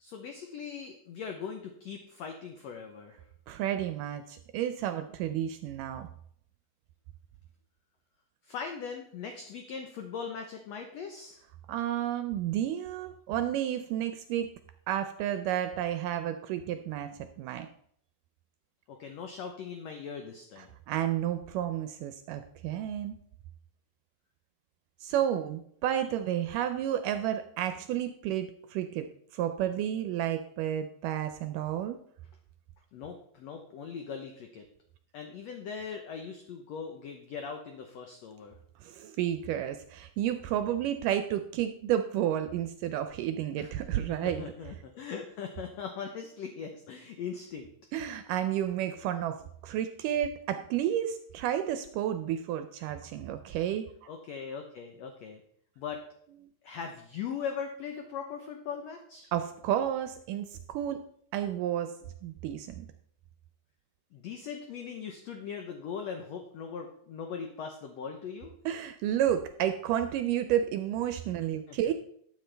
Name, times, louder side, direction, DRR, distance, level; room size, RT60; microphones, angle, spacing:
voice 1, 0.0-3.2 8.4-11.4 18.9-20.7 32.9-34.7 35.1-38.6 43.6-47.7 54.1-55.4 55.8-56.0 56.6-59.3 64.1-68.5 71.7-71.9, left 6 dB, 70° left, 4 dB, 1.6 m, -40 dB
voice 2, 3.5-6.1 11.7-14.5 14.9-17.7 20.9-23.2 25.0-29.1 29.3-32.0 38.8-44.4 47.9-54.1 59.3-61.0 61.3-61.9 62.2-62.9 68.7-71.9, right 11 dB, 80° right, 9 dB, 2.0 m, -31 dB
12.5 x 7.5 x 3.4 m, 0.66 s
omnidirectional pair, 4.0 m